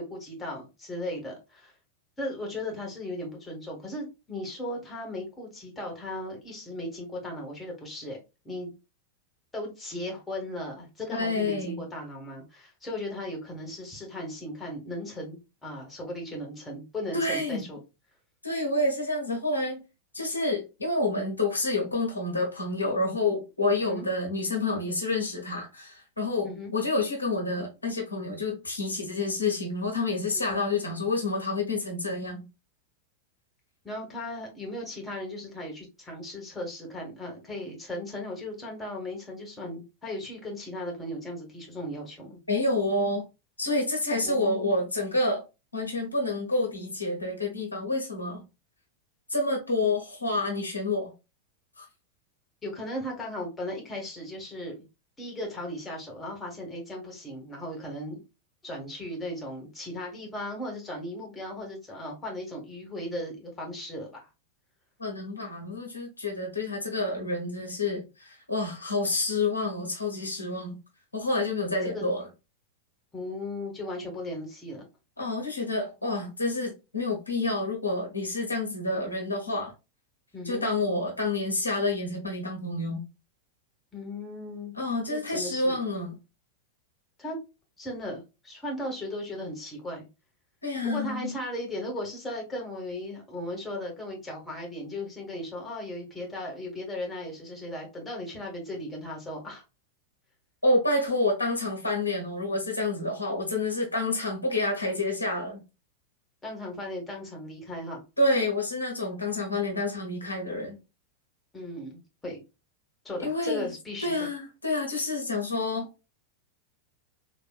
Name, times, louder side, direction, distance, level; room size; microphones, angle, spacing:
voice 1, 0.0-1.7 2.2-8.2 8.4-8.7 9.5-17.8 23.7-24.1 26.4-26.7 30.3-30.6 33.8-42.4 44.2-44.7 52.6-54.7 55.2-58.2 58.6-64.3 71.6-72.0 73.1-74.8 80.3-80.7 83.9-84.7 85.1-85.8 87.2-87.4 87.8-90.1 90.8-99.6 106.4-108.0 111.5-112.4 113.0-114.3, left 1 dB, 15° left, 1.1 m, -37 dB
voice 2, 11.1-11.8 17.1-17.6 18.4-19.8 20.1-32.4 42.5-43.2 43.6-45.4 45.7-48.4 49.3-51.1 51.8-51.9 65.0-70.8 71.1-72.3 75.2-79.7 80.4-83.0 84.7-86.2 90.6-91.3 100.6-105.6 108.2-110.8 113.2-113.7 114.0-115.9, left 2 dB, 80° left, 0.9 m, -28 dB
3.5 x 2.5 x 2.3 m
figure-of-eight pair, 90°, 0 cm